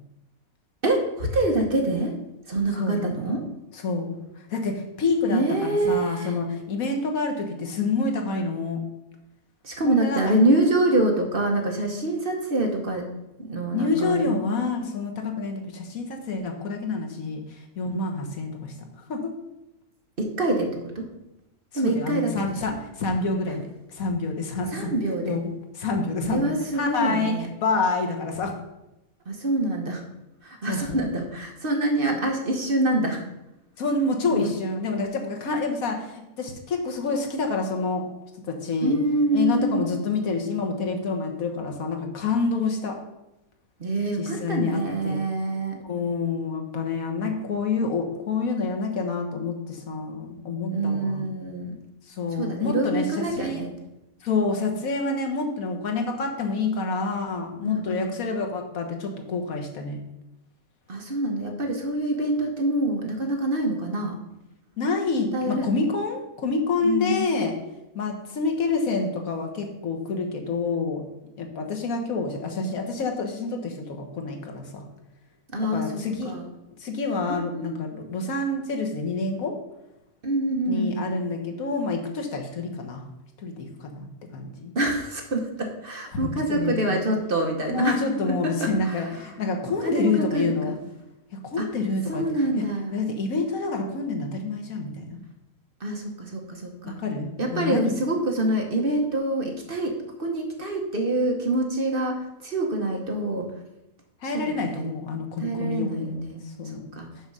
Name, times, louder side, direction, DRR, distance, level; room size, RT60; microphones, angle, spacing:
voice 1, 0.8-2.1 2.5-3.4 5.2-6.4 9.6-13.1 13.4-14.5 17.8-18.0 20.2-21.1 21.7-22.6 23.5-23.6 24.7-25.4 26.2-27.5 29.3-30.0 30.4-33.2 34.3-34.5 38.8-40.0 43.8-45.8 50.7-51.7 52.3-53.7 57.6-58.1 60.9-64.2 65.3-65.7 66.8-67.3 75.5-76.5 77.3-77.8 80.2-81.1 84.7-89.1 89.8-90.8 91.6-91.7 92.1-93.0 95.8-97.0 97.4-99.9 100.2-103.5 104.3-104.9 105.4-107.1, right 2 dB, 40° right, 2 dB, 1.1 m, -26 dB
voice 2, 3.7-4.2 4.5-8.8 9.8-10.4 13.7-18.7 19.1-19.3 21.8-24.9 25.2-25.5 25.8-28.5 30.7-31.0 32.1-32.2 33.8-38.0 38.5-38.9 39.3-43.0 44.2-45.2 45.8-51.2 52.1-53.6 54.2-60.0 64.8-67.6 67.9-71.0 71.4-74.9 75.7-76.3 76.8-79.6 80.6-83.0 83.4-84.7 86.2-87.0 87.7-90.7 91.3-92.3 92.6-92.7 92.9-95.2 96.8-97.9 104.2-106.1 106.4-106.9, left 3 dB, 75° left, 3 dB, 1.5 m, -28 dB
6.3 x 6.0 x 5.3 m, 0.92 s
omnidirectional pair, 1.5 m